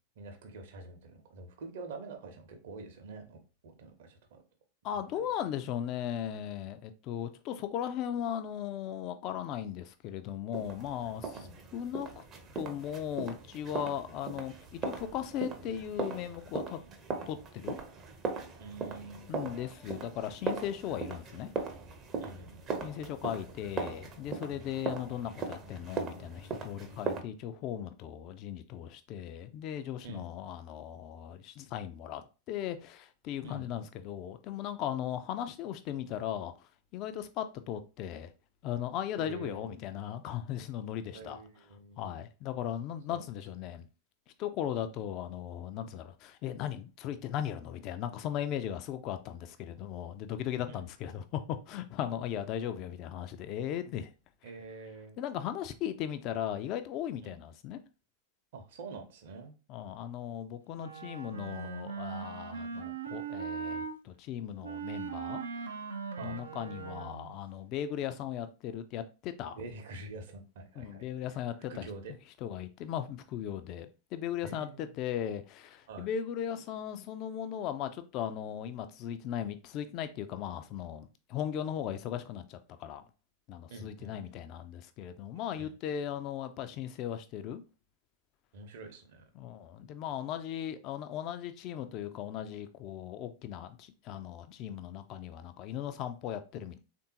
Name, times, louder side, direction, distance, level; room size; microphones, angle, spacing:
voice 1, 0.2-4.4 4.9-5.3 11.3-11.6 18.6-19.3 22.2-22.6 24.5-24.7 30.0-30.3 33.4-33.7 39.2-39.8 41.1-42.2 43.1-43.3 50.7-51.2 51.7-51.8 54.4-55.2 57.2-57.4 58.5-59.5 66.2-66.4 69.6-71.1 71.7-72.2 74.4-75.0 75.9-76.1 83.7-84.3 85.6-85.7 88.5-89.2, right 3 dB, 55° right, 0.8 m, -46 dB
voice 2, 4.8-11.4 11.7-12.2 12.6-16.8 17.2-17.8 19.3-21.5 22.8-32.2 32.5-36.5 36.9-38.3 38.6-41.4 42.0-43.9 44.4-54.1 55.2-57.8 59.7-65.7 66.2-69.6 70.8-71.9 72.4-83.0 83.5-87.6 89.4-96.8, left 10 dB, 40° left, 0.4 m, -37 dB
sound 1, 10.5-27.2, right 4 dB, 30° right, 0.6 m, -39 dB
Wind instrument woodwind instrument, 60.7-64.0 64.6-67.4, right 6 dB, 70° right, 0.4 m, -39 dB
3.5 x 2.6 x 2.7 m
figure-of-eight pair, 90°, 0 cm